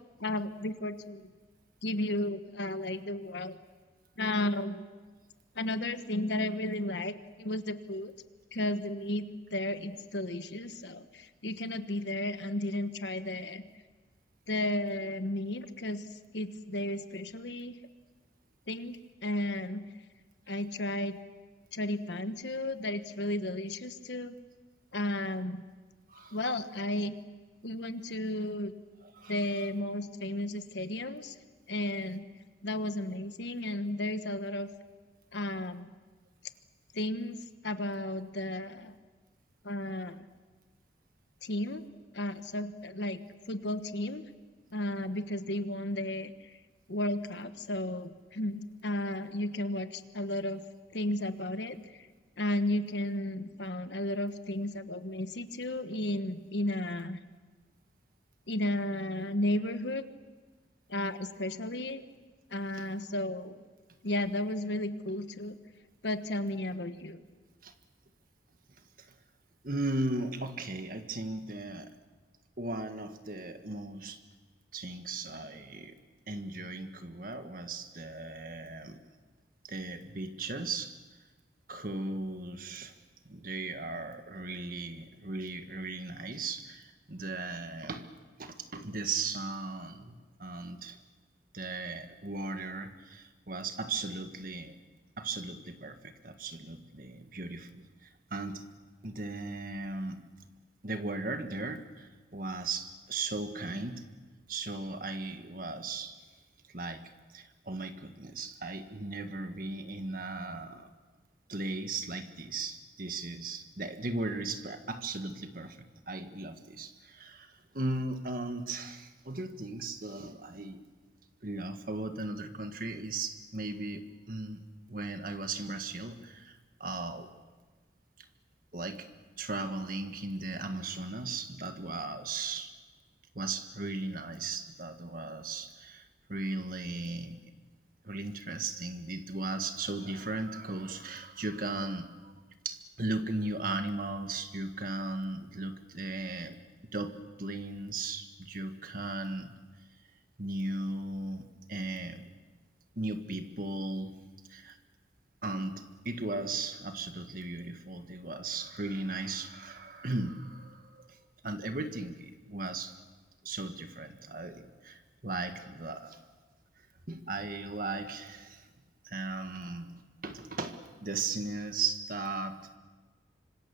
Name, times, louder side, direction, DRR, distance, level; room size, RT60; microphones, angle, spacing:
voice 1, 0.2-1.2 1.8-3.6 4.2-4.8 5.5-8.1 8.5-13.6 14.5-16.1 16.3-17.8 18.7-19.8 20.5-21.2 21.7-24.4 24.9-25.6 26.3-27.1 27.6-28.7 29.3-31.3 31.7-32.3 32.6-34.7 35.3-35.9 36.9-38.9 39.6-40.2 41.4-41.8 42.1-43.2 43.5-44.2 44.7-46.3 46.9-50.6 50.9-51.8 52.4-57.2 58.5-60.0 60.9-62.0 62.5-63.6 64.0-65.6 66.0-67.2, left 1 dB, 75° left, 10 dB, 1.3 m, -33 dB
voice 2, 69.6-71.9 72.6-74.2 74.7-76.0 76.3-79.0 79.6-80.9 81.7-82.9 83.2-91.0 91.5-94.8 95.2-98.6 99.0-100.2 100.8-104.1 104.5-106.2 106.7-107.0 107.3-110.9 111.5-120.8 121.4-124.6 124.9-127.3 128.7-129.1 129.4-132.7 133.3-136.0 136.3-137.4 138.0-142.3 142.6-146.6 146.9-149.5 150.4-152.2 153.0-154.2 154.5-154.8 155.4-161.2 161.4-162.9 163.4-166.2 167.1-168.7 169.0-172.7, right 3 dB, 50° right, 7 dB, 1.6 m, -37 dB
25.5 x 25.5 x 7.0 m, 1.3 s
head